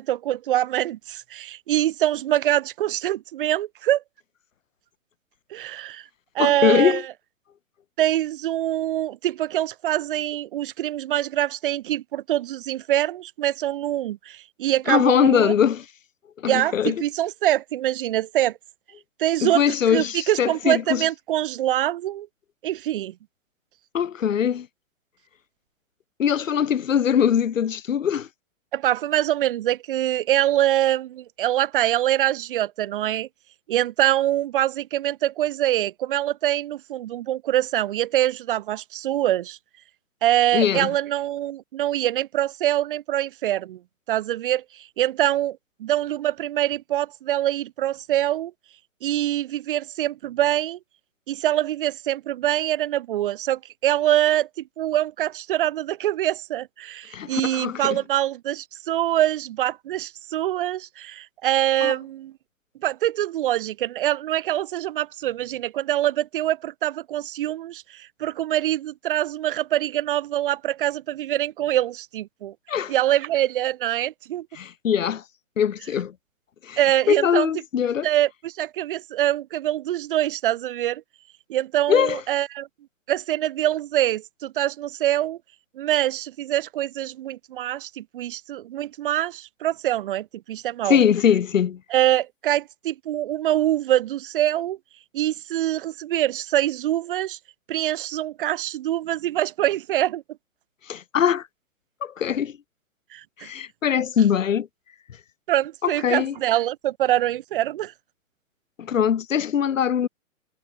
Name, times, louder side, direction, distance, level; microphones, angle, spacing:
voice 1, 0.0-4.0 5.5-6.0 6.3-7.0 8.0-15.5 16.5-18.6 19.2-19.6 19.9-22.3 22.6-23.1 28.7-33.3 33.7-39.6 40.2-43.8 44.1-48.5 49.0-50.8 51.3-54.5 54.8-62.3 62.8-72.5 72.9-74.5 76.8-77.5 78.0-81.0 81.5-82.7 83.1-85.4 85.8-91.0 91.9-94.8 95.1-97.4 97.7-100.2 103.1-103.5 105.5-107.9, right 13 dB, 40° right, 0.9 m, -24 dB
voice 2, 6.4-7.0 14.9-15.8 16.4-17.0 19.4-21.1 23.9-24.7 26.2-28.3 40.5-40.9 57.1-58.0 61.8-61.9 72.7-72.9 74.6-75.2 75.6-76.1 76.6-76.8 77.1-78.1 81.9-82.2 90.8-91.8 100.9-101.5 102.0-102.6 103.4-104.7 105.8-106.3 108.8-110.1, left 8 dB, 65° left, 2.8 m, -22 dB
hypercardioid pair, 135°, 42 cm